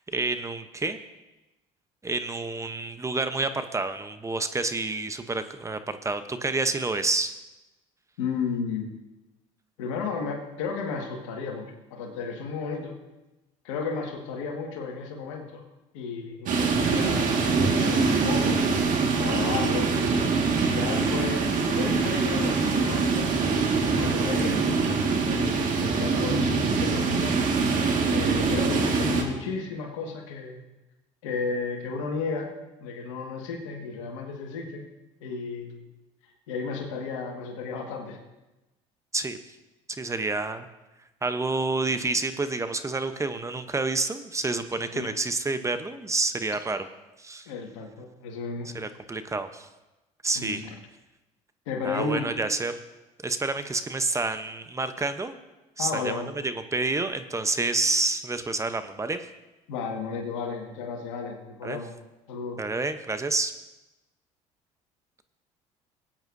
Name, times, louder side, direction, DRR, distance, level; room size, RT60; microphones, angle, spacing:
voice 1, 0.1-1.0 2.0-7.3 39.1-39.4 39.9-40.7 41.2-46.9 47.2-47.5 48.7-49.7 50.2-50.6 51.8-52.8 53.2-55.4 55.8-59.3 61.6-61.8 62.6-63.5, right 3 dB, 20° right, 9 dB, 0.8 m, -29 dB
voice 2, 8.2-8.9 9.8-12.9 13.6-15.6 15.9-18.7 19.2-20.0 20.6-23.6 24.0-27.8 28.1-30.6 31.2-34.8 35.2-35.9 36.5-38.2 44.9-45.1 47.4-48.7 50.3-50.7 51.6-52.3 55.8-56.3 59.7-61.9 62.3-62.6, left 5 dB, 90° left, 2 dB, 1.8 m, -33 dB
sound 1, 16.5-29.2, right 4 dB, 55° right, 1.8 m, -24 dB
19.0 x 9.0 x 2.7 m, 1.0 s
supercardioid pair, 80°, 16 cm